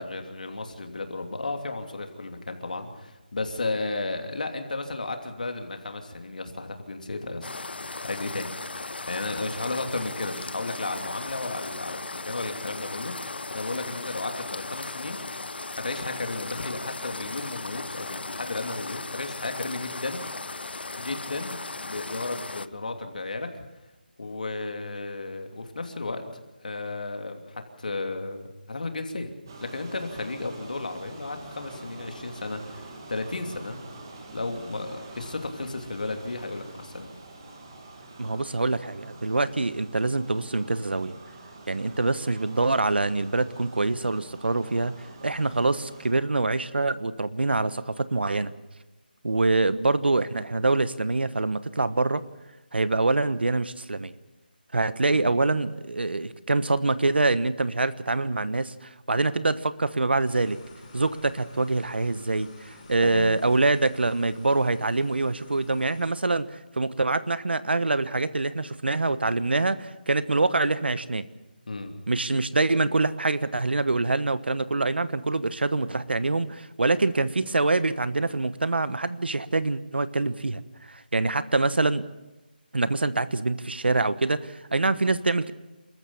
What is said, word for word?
غير غير مصر في بلاد اوروبا، اه في عنصريه في كل مكان طبعا. بس آه لا انت مثلا لو قعدت في بلد ما خمس سنين يا اسطى هتاخد جنسيتها يا اسطى. عايز ايه تاني؟ يعني انا مش هقول لك اكتر من كده، مش هقول لك لا على المعامله ولا على على المكان ولا الكلام ده كله. انا بقول لك ان انت لو قعدت في خمس سنين هتعيش حياه كريمه، بس حتى باليوم ما موجودش حد الادنى موجود، هتعيش حياه كريمه جدا جدا بزيارة مراتك بعيالك، و... وفي نفس الوقت هت آه... هتاخد الجنسيه. لكن انت في الخليج او في الدول العربيه لو قعدت خمس سنين عشرين سنه ثلاثين سنه لو قصتك خلصت في البلد دي هيقول لك مع السلامه. ما هو بص هقول لك حاجه، دلوقتي انت لازم تبص من كذا زاويه. يعني انت بس مش بتدور على ان البلد تكون كويسه والاستقرار فيها، احنا خلاص كبرنا وعشره وتربينا على ثقافات معينه، وبرضو احنا احنا دوله اسلاميه، فلما تطلع بره هيبقى اولا ديانه مش اسلاميه، فهتلاقي اولا اه، كام صدمه كده ان انت مش عارف تتعامل مع الناس، وبعدين هتبدا تفكر فيما بعد ذلك زوجتك هتواجه الحياه ازاي، اه، اولادك لما يكبروا هيتعلموا ايه وهيشوفوا ايه قدام. يعني احنا مثلا في مجتمعاتنا احنا اغلب الحاجات اللي احنا شفناها وتعلمناها كانت من الواقع اللي احنا عشناه، امم مش مش دايما كل حاجه كانت اهلنا بيقولها لنا والكلام ده كله، اي نعم كان كله بارشادهم وتحت عينيهم، ولكن كان في ثوابت عندنا في المجتمع ما حدش يحتاج ان هو يتكلم فيها. يعني حتى مثلا انك مثلا تعاكس بنت في الشارع او كده، اي نعم في ناس بتعمل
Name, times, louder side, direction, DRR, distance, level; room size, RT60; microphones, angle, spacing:
voice 1, 0.0-7.5 8.0-8.5 8.8-13.1 13.5-15.2 15.8-20.2 21.0-23.6 24.2-26.2 26.6-29.3 29.6-33.8 34.3-37.1 55.0-55.3 63.0-63.3 71.7-71.9, left 3 dB, 55° left, 5 dB, 2.9 m, -34 dB
sound 1, 7.4-22.7, left 3 dB, 80° left, 0.9 m, -37 dB
sound 2, 29.5-46.1, right 2 dB, 25° right, 2.0 m, -46 dB
voice 2, 38.2-41.1 41.7-44.9 45.2-48.5 49.2-52.2 52.7-54.1 54.7-60.6 60.9-71.2 72.1-80.6 80.9-82.0 82.7-85.5, right 3 dB, 90° right, 15 dB, 1.2 m, -25 dB
sound 3, 60.2-66.1, left 2 dB, 20° left, 5.2 m, -51 dB
28.5 x 14.0 x 7.2 m, 1.0 s
figure-of-eight pair, 175°, 5 cm